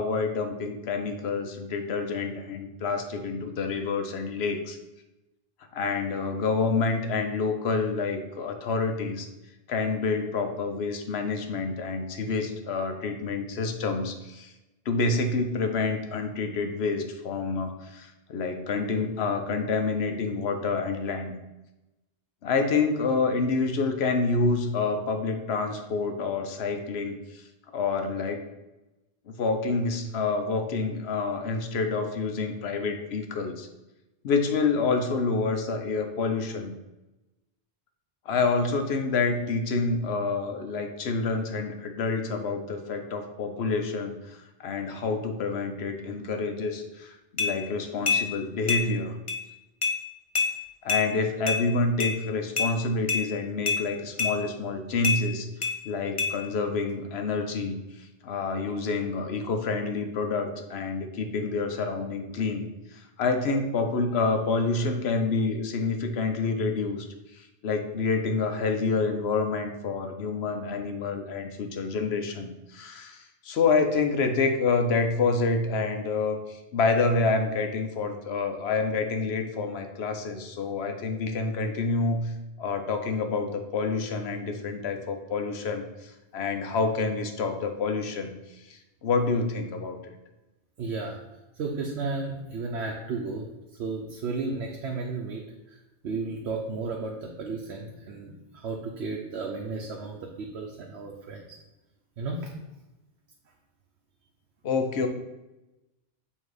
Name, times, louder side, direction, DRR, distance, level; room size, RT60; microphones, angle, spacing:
voice 1, 0.0-4.8 5.7-9.3 9.7-14.5 14.9-21.4 22.4-27.4 27.7-28.4 29.3-33.7 34.2-36.7 38.3-49.1 50.8-62.6 62.9-67.1 67.3-90.1 104.6-105.1, left 4 dB, 75° left, 6 dB, 0.9 m, -28 dB
sound 1, 47.4-47.5 48.1-48.2 48.7-48.8 49.3-49.4 49.8-49.9 50.3-50.5 50.9-51.0 51.5-51.6 52.0-52.1 52.6-52.7 53.1-53.2 53.7-53.8 54.2-54.3 55.0-55.2 55.6-55.7 56.2-56.3, left 4 dB, 35° left, 0.6 m, -25 dB
voice 2, 90.8-91.2 91.6-93.5 93.8-95.4 95.7-95.8 96.0-101.6 102.2-102.4, right 3 dB, 80° right, 0 dB, 1.0 m, -33 dB
7.2 x 2.9 x 4.7 m, 1.0 s
omnidirectional pair, 1.1 m